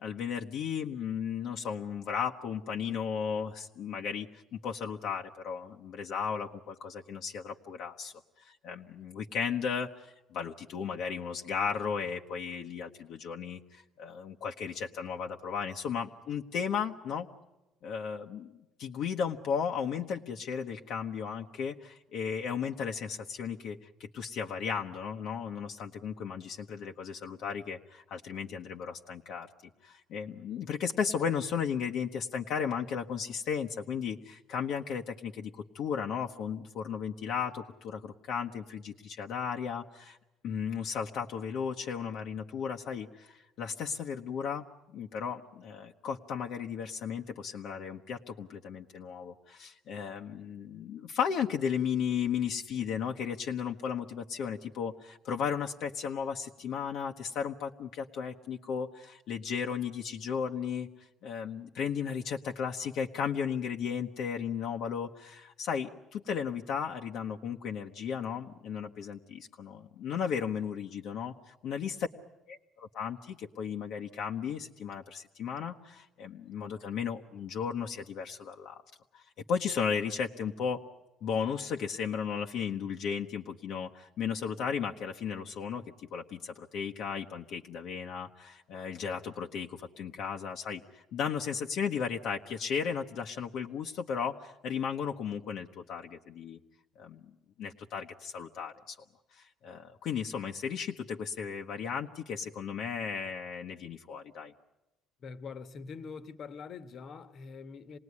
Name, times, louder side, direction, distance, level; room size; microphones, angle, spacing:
voice 1, 0.0-8.1 8.4-17.3 17.8-29.5 29.8-40.2 40.4-60.9 61.2-72.1 72.5-78.8 79.1-79.2 79.5-80.8 81.2-85.8 86.1-96.6 97.0-97.2 97.6-99.0 99.3-104.5, left 7 dB, 65° left, 1.0 m, -35 dB
voice 2, 105.2-108.0, left 5 dB, 50° left, 1.3 m, -44 dB
27.0 x 19.5 x 9.7 m
cardioid pair, 135°, 0 cm